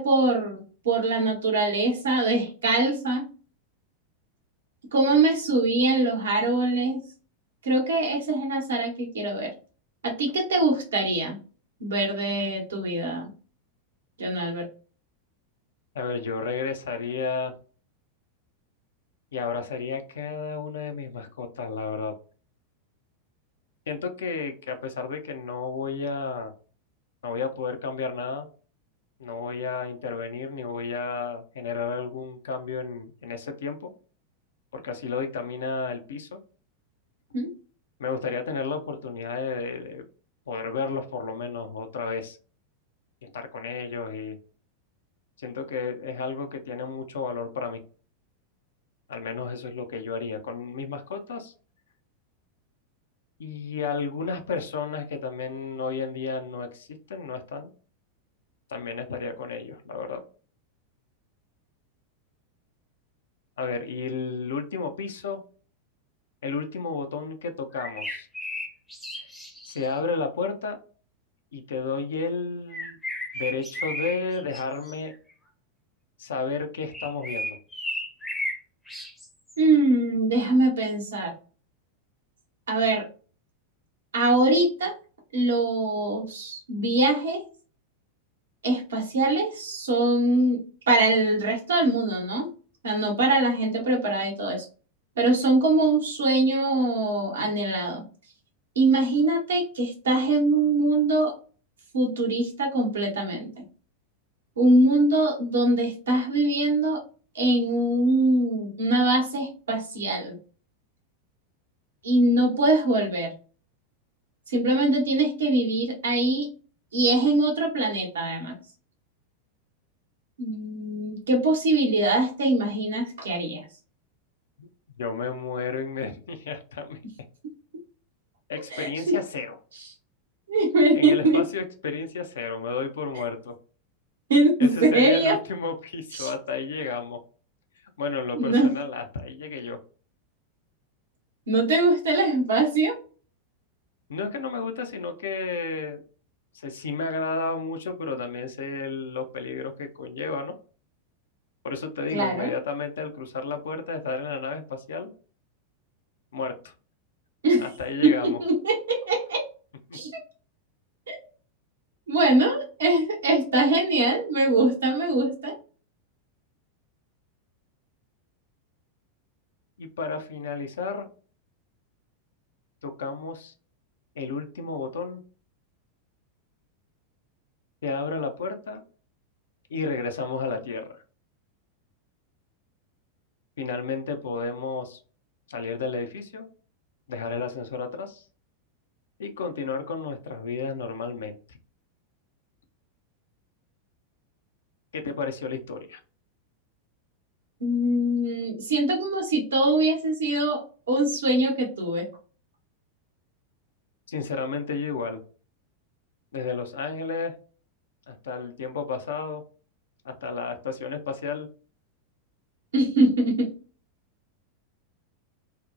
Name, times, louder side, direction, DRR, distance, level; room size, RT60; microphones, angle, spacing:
voice 1, 0.0-3.3 4.9-7.0 7.6-9.5 10.0-11.4 11.8-13.3 14.2-14.6 37.3-37.5 79.6-81.3 82.7-83.0 84.1-84.9 85.3-87.4 88.6-92.5 92.8-94.6 95.2-98.0 98.8-101.3 101.9-103.6 104.6-107.0 107.3-110.3 112.0-113.3 114.5-116.5 116.9-118.5 120.4-123.6 128.7-129.2 130.5-131.4 134.3-135.4 136.1-136.3 138.3-138.7 141.5-143.0 152.1-152.5 157.4-157.7 158.0-159.4 159.9-160.1 161.1-161.2 162.1-165.5 197.6-200.6 200.9-202.1 212.7-213.5, right 2 dB, 70° right, 1 dB, 0.8 m, -23 dB
voice 2, 15.9-17.5 19.3-22.1 23.9-26.5 27.2-28.5 29.2-33.9 34.7-36.4 38.0-40.0 40.5-42.4 43.2-44.4 45.4-47.8 49.1-51.5 53.4-57.7 58.7-60.2 63.6-65.4 66.4-68.3 69.7-70.8 71.5-73.0 73.3-75.1 76.2-77.6 124.6-124.7 125.0-127.0 128.5-129.6 130.9-133.5 134.6-137.2 138.0-139.8 144.1-146.0 146.5-150.5 151.6-155.1 156.3-156.7 157.6-158.4 159.9-160.0 169.8-171.1 172.8-173.5 174.2-175.2 177.8-178.8 179.7-180.9 183.6-185.0 185.5-186.5 187.1-188.2 189.2-191.6 194.9-196.0 204.1-205.2 206.3-207.3 208.1-209.4 210.0-211.5, left 4 dB, 70° left, 7 dB, 0.4 m, -32 dB
sound 1, 67.7-69.9 72.7-74.6 74.9-75.1 76.9-78.6 78.9-79.6, left 1 dB, 5° left, 0.5 m, -34 dB
2.6 x 2.0 x 2.4 m, 0.38 s
figure-of-eight pair, 90°, 0 cm